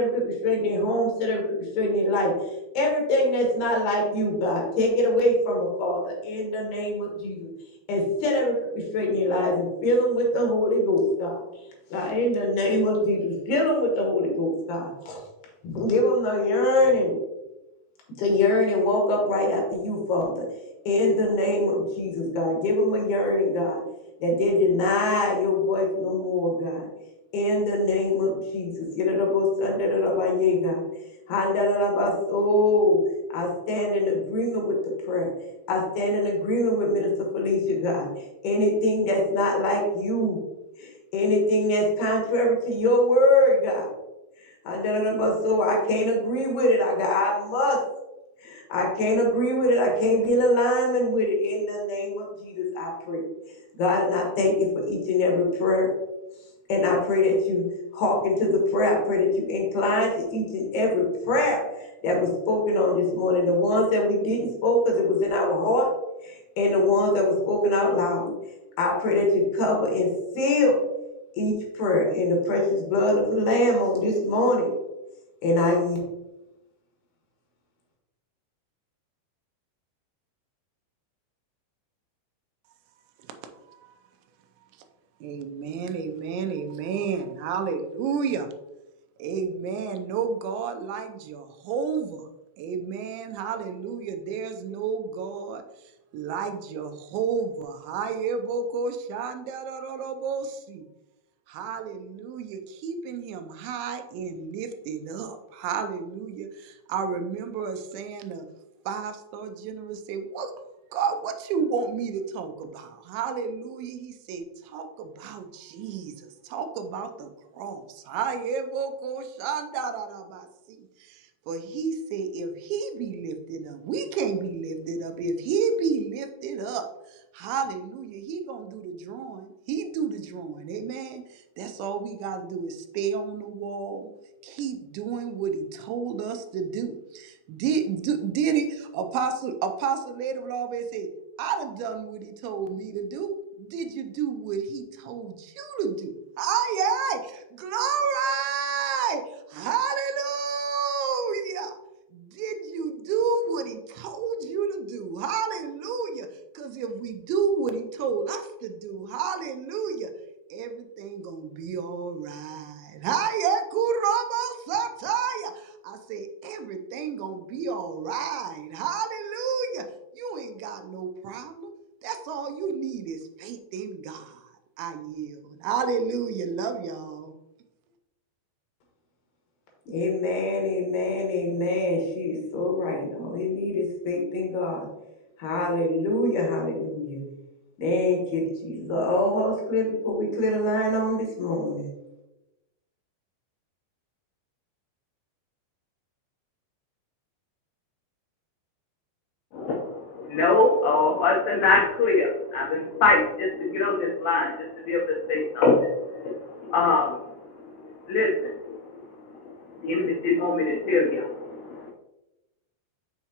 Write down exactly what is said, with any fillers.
Orchestrating their home, set up orchestrating their life. Everything that's not like you, God, take it away from them, Father, in the name of Jesus. And set up orchestrating their lives and fill them with the Holy Ghost, God. God, in the name of Jesus, fill them with the Holy Ghost, God. Give them the yearning to yearn and walk up right after you, Father. In the name of Jesus, God. Give them a yearning, God, that they deny your voice no more, God. In the name of Jesus. Oh, I stand in agreement with the prayer. I stand in agreement with Minister Felicia, God. Anything that's not like you, anything that's contrary to your word, God. So I can't agree with it. I, I must. I can't agree with it. I can't be in alignment with it. In the name of Jesus, I pray. God, and I thank you for each and every prayer. And I pray that you hearken to the prayer. I pray that you incline to each and every prayer that was spoken on this morning. The ones that we didn't spoke because it was in our heart, and the ones that were spoken out loud. I pray that you cover and seal each prayer in the precious blood of the Lamb on this morning. And I yield. Amen, amen, amen. Hallelujah. Amen. No God like Jehovah. Amen. Hallelujah. There's no God like Jehovah. Hallelujah. Keeping him high and lifted up. Hallelujah. I remember us saying the five-star general said, what? God, what you want me to talk about? Hallelujah. He said, talk about Jesus. Talk about the cross. For he said, if he be lifted up, we can't be lifted up. If he be lifted up, hallelujah, he gonna do the drawing. He do the drawing. Amen. That's all we got to do is stay on the wall. Keep doing what he told us to do. Did, did, did he? Apostle, Apostle Lady would always say, I'd have done what he told me to do. Did you do what he told you to do? Aye, aye. Glory. Hallelujah. Did you do what he told you to do? Hallelujah. Because if we do what he told us to do, hallelujah, everything gonna be all right. I say everything gonna be all right. Hallelujah. You ain't got no problem. That's all you need is faith in God. I yield. Hallelujah. Love y'all. Amen, amen, amen. She is so right. All you need is faith in God. Hallelujah, hallelujah. Thank you, Jesus. All hearts clear before we clear the line on this morning. No, all hearts are not clear. I've been fighting just to get on this line, just to be able to say something. Um, listen, the enemy didn't want me to tell you.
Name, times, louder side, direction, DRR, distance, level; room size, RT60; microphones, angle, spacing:
voice 1, 0.0-2.3 2.7-7.5 7.9-11.4 11.9-15.2 15.6-17.2 18.2-20.4 20.9-23.8 24.2-26.8 27.3-30.8 31.3-33.0 33.3-34.8 35.1-35.3 35.7-40.4 40.8-43.9 44.6-47.8 48.4-53.2 53.8-55.9 56.7-57.6 57.9-61.6 62.0-65.9 66.2-68.3 68.8-70.1 70.3-70.8 71.4-74.7 75.4-76.0 179.9-184.9 185.4-187.2 187.8-191.9, left 1 dB, 70° left, 0 dB, 3.1 m, -23 dB
voice 2, 85.2-88.5 89.2-92.3 92.6-95.6 96.1-100.8 101.5-108.4 108.9-110.5 110.9-116.1 116.5-120.8 121.1-126.8 127.3-131.2 131.6-134.1 134.4-141.1 141.4-143.3 143.6-149.2 149.5-151.8 152.1-156.3 156.6-160.1 160.5-169.8 170.2-171.7 172.0-174.4 174.8-177.3, right 6 dB, 85° right, 7 dB, 2.9 m, -30 dB
voice 3, 199.5-207.2 208.1-208.8 209.8-211.9, left 3 dB, 85° left, -1 dB, 2.0 m, -23 dB
6.6 x 5.8 x 2.8 m, 0.95 s
omnidirectional pair, 5.2 m